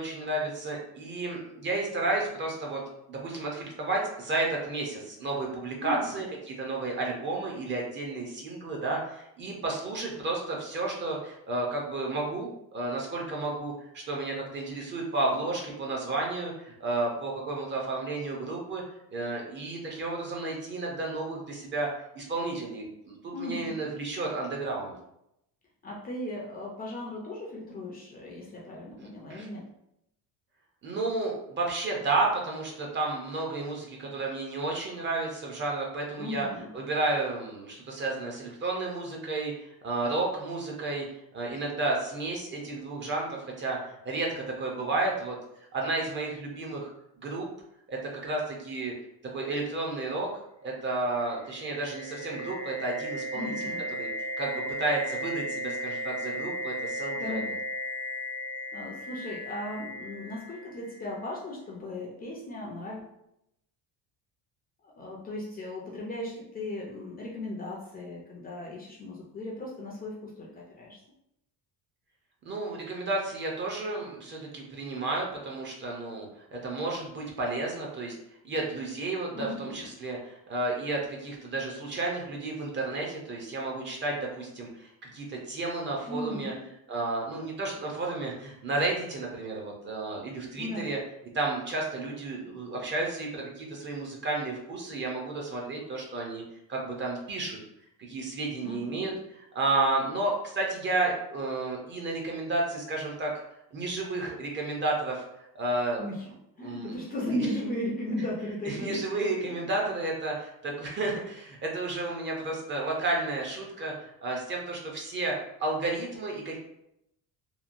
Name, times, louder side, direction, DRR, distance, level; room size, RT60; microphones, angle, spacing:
voice 1, 0.0-2.8 3.1-18.8 19.1-21.9 22.2-24.9 29.0-29.5 30.8-36.5 36.7-41.1 41.3-45.4 45.7-46.9 47.2-47.5 47.9-48.9 49.3-50.3 50.6-53.5 54.0-54.1 54.4-57.4 72.4-78.2 78.4-86.5 86.9-91.0 91.3-96.4 96.7-97.6 98.1-103.3 103.7-105.2 105.5-106.0 106.6-106.9 107.3-107.4 108.7-116.6, right 2 dB, 30° right, -1 dB, 0.5 m, -32 dB
voice 2, 5.8-6.2 23.3-23.8 25.8-29.6 36.1-36.7 53.3-53.9 57.2-57.5 58.7-63.0 64.8-71.0 79.3-80.0 86.1-86.6 90.5-90.9 98.6-99.2 105.9-106.3 106.6-109.0 109.5-109.7, left 1 dB, 25° left, -3 dB, 0.4 m, -36 dB
sound 1, 51.2-61.1, equal, 50° right, 0.9 m, -36 dB
2.9 x 2.1 x 2.4 m, 0.81 s
cardioid pair, 150°, 38 cm